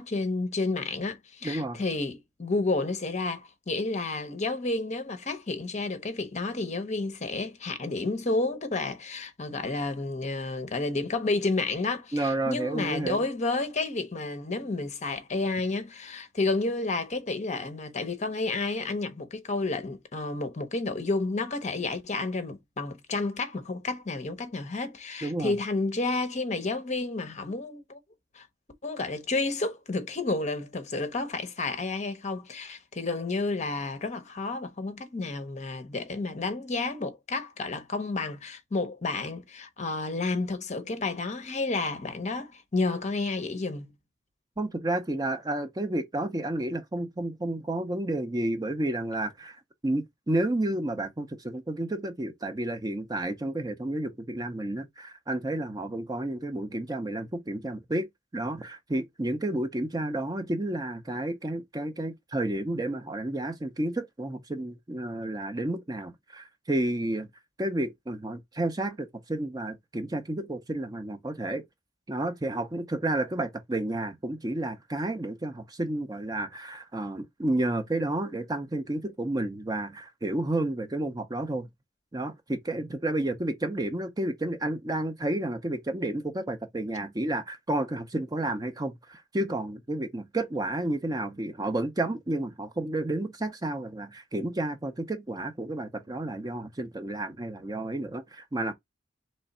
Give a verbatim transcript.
trên trên mạng á, Đúng rồi. thì Google nó sẽ ra, nghĩa là giáo viên nếu mà phát hiện ra được cái việc đó thì giáo viên sẽ hạ điểm xuống, tức là uh, gọi là uh, gọi là điểm copy trên mạng đó. Rồi rồi Nhưng hiểu, mà hiểu, hiểu. đối với cái việc mà nếu mà mình xài a i nhá, thì gần như là cái tỷ lệ mà tại vì con a i á, anh nhập một cái câu lệnh, uh, một một cái nội dung nó có thể giải cho anh ra một, bằng một trăm cách mà không cách nào giống cách nào hết. Đúng Thì rồi. thành ra khi mà giáo viên mà họ muốn muốn gọi là truy xuất được cái nguồn là thực sự là có phải xài a i hay không, thì gần như là rất là khó và không có cách nào mà để mà đánh giá một cách gọi là công bằng một bạn uh, làm thực sự cái bài đó hay là bạn đó nhờ con a i dạy giùm. Không, thực ra thì là à, cái việc đó thì anh nghĩ là không không không có vấn đề gì, bởi vì rằng là n- nếu như mà bạn không thực sự không có kiến thức á, thì tại vì là hiện tại trong cái hệ thống giáo dục của Việt Nam mình á, anh thấy là họ vẫn có những cái buổi kiểm tra mười lăm phút, kiểm tra một tiết đó, thì những cái buổi kiểm tra đó chính là cái cái cái cái thời điểm để mà họ đánh giá xem kiến thức của học sinh ờ, là đến mức nào. Thì cái việc mà họ theo sát được học sinh và kiểm tra kiến thức của học sinh là hoàn toàn có thể. Đó thì học thực ra là cái bài tập về nhà cũng chỉ là cái để cho học sinh gọi là ờ, nhờ cái đó để tăng thêm kiến thức của mình và hiểu hơn về cái môn học đó thôi. Đó thì cái thực ra bây giờ cái việc chấm điểm đó, cái việc chấm điểm anh đang thấy rằng là cái việc chấm điểm của các bài tập về nhà chỉ là coi cái học sinh có làm hay không, chứ còn cái việc mà kết quả như thế nào thì họ vẫn chấm, nhưng mà họ không đến, đến mức sát sao rằng là kiểm tra coi cái kết quả của cái bài tập đó là do học sinh tự làm hay là do ấy nữa, mà là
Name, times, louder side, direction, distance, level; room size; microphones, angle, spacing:
voice 1, 0.0-28.0 28.3-28.5 28.8-43.9, left 3 dB, 40° left, 0.8 m, -31 dB
voice 2, 1.4-1.8 12.1-13.2 25.2-25.5 44.6-58.1 58.3-67.3 67.6-71.6 72.1-81.7 82.1-98.7, right 1 dB, 20° right, 0.5 m, -31 dB
3.4 x 3.2 x 4.1 m
head